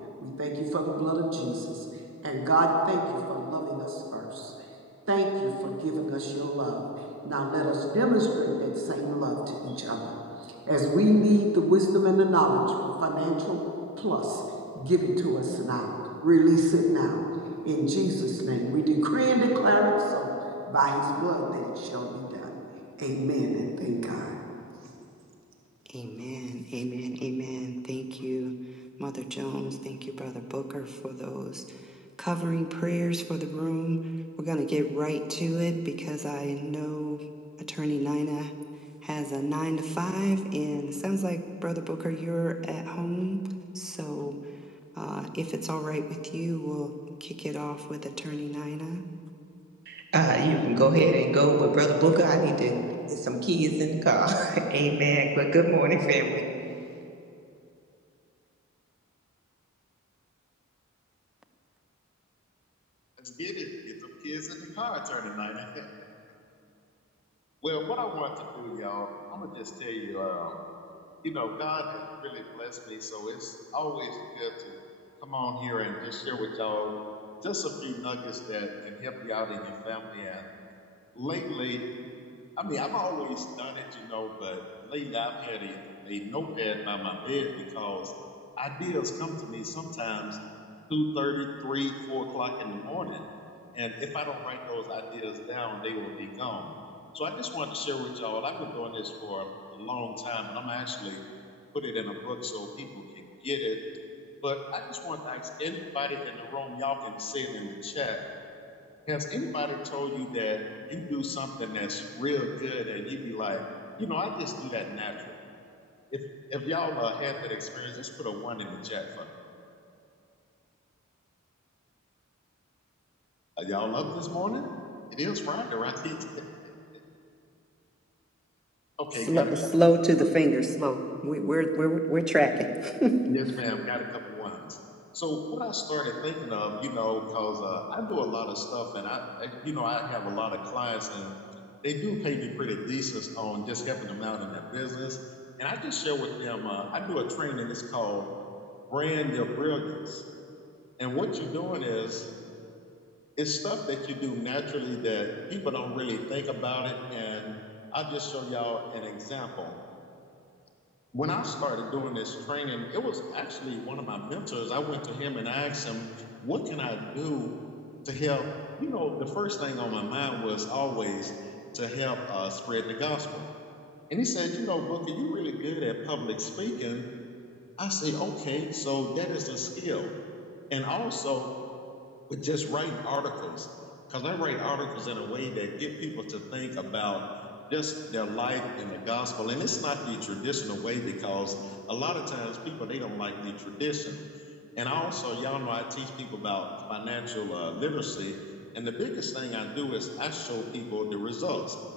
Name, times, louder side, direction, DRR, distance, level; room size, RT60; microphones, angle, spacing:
voice 1, 0.2-1.8 2.2-4.5 5.1-6.8 7.2-10.1 10.7-12.6 13.0-13.6 14.0-14.4 14.8-17.2 17.6-20.3 20.7-22.6 23.0-24.3, right 1 dB, 70° right, 2 dB, 1.7 m, -25 dB
voice 2, 25.9-28.6 29.0-31.6 32.2-34.0 34.4-37.2 37.7-38.5 39.0-43.4 43.7-44.4 45.0-46.1 46.3-46.9 47.2-49.0 129.3-133.4, equal, 5° right, 6 dB, 0.8 m, -29 dB
voice 3, 49.9-52.7 53.1-56.4, right 2 dB, 50° right, 5 dB, 1.3 m, -23 dB
voice 4, 63.2-63.9 64.2-65.9 67.6-70.6 71.2-74.8 75.2-76.9 77.4-80.5 81.1-81.8 82.6-88.1 88.6-90.4 90.9-93.3 93.7-96.7 97.1-101.2 101.7-103.8 104.4-108.2 109.1-110.6 110.9-113.6 114.0-115.3 116.1-116.2 116.5-119.3 123.6-124.7 125.1-126.2 129.0-129.5 133.3-134.8 135.1-141.3 141.8-145.2 145.6-148.3 148.9-150.2 151.0-152.2 153.4-157.6 157.9-159.8 161.1-167.5 168.0-168.5 168.8-173.5 174.1-177.0 177.8-180.1 180.7-181.5 182.3-183.7 184.1-187.2 187.7-194.2 194.8-198.3 198.7-201.8, left 2 dB, 30° left, 6 dB, 1.0 m, -33 dB
13.0 x 11.5 x 7.3 m, 2.6 s
head